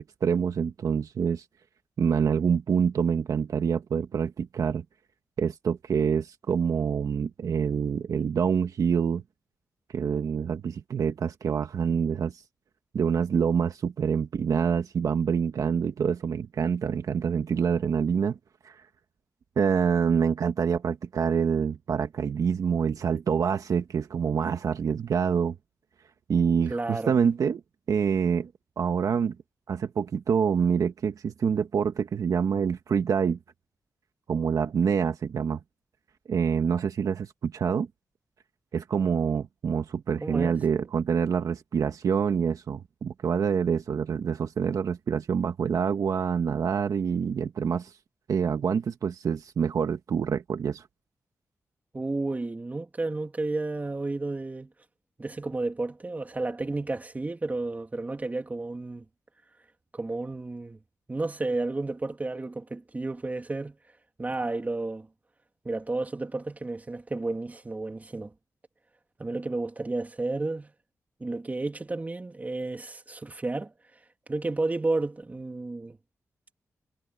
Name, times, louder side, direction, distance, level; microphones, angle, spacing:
voice 1, 0.0-1.4 2.0-4.8 5.4-9.2 9.9-12.3 12.9-18.4 18.6-18.8 19.6-25.5 26.3-27.6 27.9-28.5 28.8-29.3 29.7-33.4 34.3-35.6 36.3-37.9 38.7-47.9 48.3-50.8, right 7 dB, 70° right, 1.6 m, -26 dB
voice 2, 26.7-27.1 40.2-40.6 51.9-54.7 55.2-59.0 59.9-60.8 61.1-63.8 64.2-65.1 65.6-68.3 69.2-70.7 71.2-74.0 74.3-76.0, right 2 dB, 25° right, 2.8 m, -32 dB
cardioid pair, 85°, 6 cm